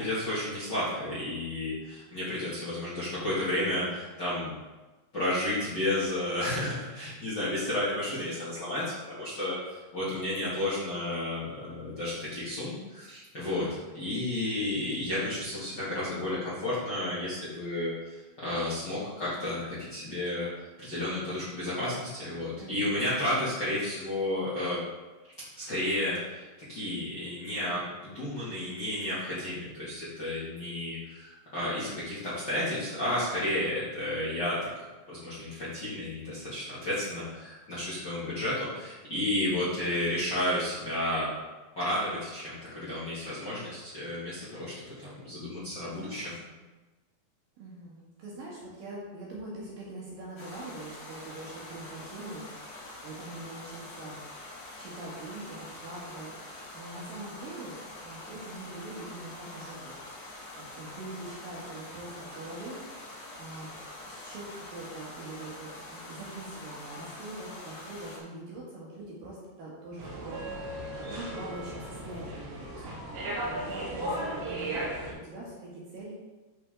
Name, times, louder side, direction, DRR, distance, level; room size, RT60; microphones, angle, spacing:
voice 1, 0.0-4.5 5.1-13.7 13.9-20.5 20.8-24.8 25.6-34.7 35.1-41.3 41.7-46.3, left 1 dB, 40° left, -10 dB, 1.7 m, -32 dB
voice 2, 3.6-4.1 22.6-22.9 45.9-46.6 47.6-54.2 54.8-57.8 58.0-59.9 60.2-63.7 64.0-76.1, right 2 dB, 60° right, -6 dB, 3.1 m, -43 dB
sound 1, 50.4-68.2, left 2 dB, 90° left, 5.4 m, -45 dB
sound 2, 70.0-75.1, right 1 dB, 75° right, 3.6 m, -36 dB
11.0 x 5.0 x 3.7 m, 1.2 s
omnidirectional pair, 5.2 m